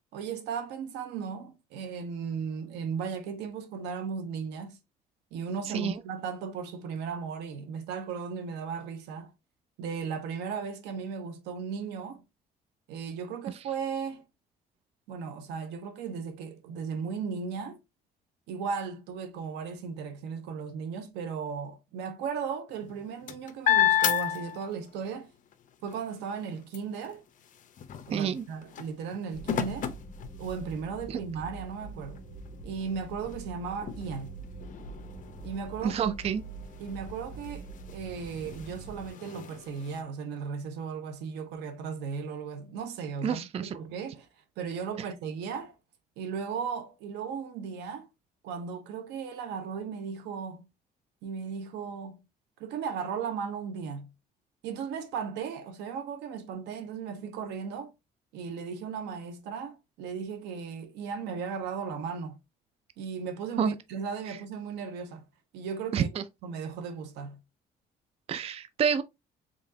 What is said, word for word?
Oye, estaba pensando en, en, vaya, qué tiempos cuando éramos niñas y uno se Sí, emociona tanto por su primer amor y me estaba acordando y me daba risa de la primera vez que a mí me gustó un niño. Eh, yo creo que fue, bueno, o sea, yo creo que desde que, desde muy niña, igual tuve como varias interacciones con los niños, pero me acuerdo que el primer niño que me gustó, así de toda la historia, fue cuando estaba en el kinder. O sea, sí, literal, literal en el kinder o en primero de primaria, no me acuerdo. Y me acuerdo que se llamaba Ian. Y me acuerdo que, ok, y me acuerdo que eh, yo solamente lo perseguía, o sea, en el receso o algo así, yo corría atrás de él o algo así. No sé, o sea, no sé por qué, pero yo lo perseguía. Y luego, y luego un día, cuando creo que él agarró y me dijo, y me dijo, creo que me agarró la mano un día. Y entonces me espanté, o sea, yo me acuerdo que me espanté, entonces me fui corriendo y le dije a una maestra, le dije que Ian me había agarrado la mano. Y me puse muy ok. estresada y me puse muy nerviosa. Y yo creo que eso me dejó de gustar. Te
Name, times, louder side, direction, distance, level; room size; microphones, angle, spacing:
voice 1, 0.1-4.8 5.3-9.3 9.8-12.2 12.9-14.2 15.1-17.8 18.5-25.3 25.8-27.2 28.1-29.9 30.4-32.2 32.6-34.4 35.4-36.1 36.8-37.7 37.9-44.3 44.6-45.8 46.2-48.1 48.4-50.7 51.2-52.2 52.6-54.1 54.6-57.9 58.3-62.4 63.0-65.3 65.5-66.1 66.4-67.4, right 6 dB, 90° right, 0.9 m, -36 dB
voice 2, 5.7-6.0 28.1-28.5 31.1-31.2 35.8-36.4 43.2-43.8 63.6-63.7 64.3-64.4 65.9-66.2 68.3-69.0, right 7 dB, 35° right, 0.4 m, -28 dB
sound 1, 22.7-25.1 25.5-31.0 31.6-31.7 32.0-40.0, left 10 dB, 50° left, 0.7 m, -33 dB
sound 2, 29.3-39.1, right 3 dB, 10° right, 1.3 m, -44 dB
4.0 x 3.7 x 2.7 m
cardioid pair, 110°, 17 cm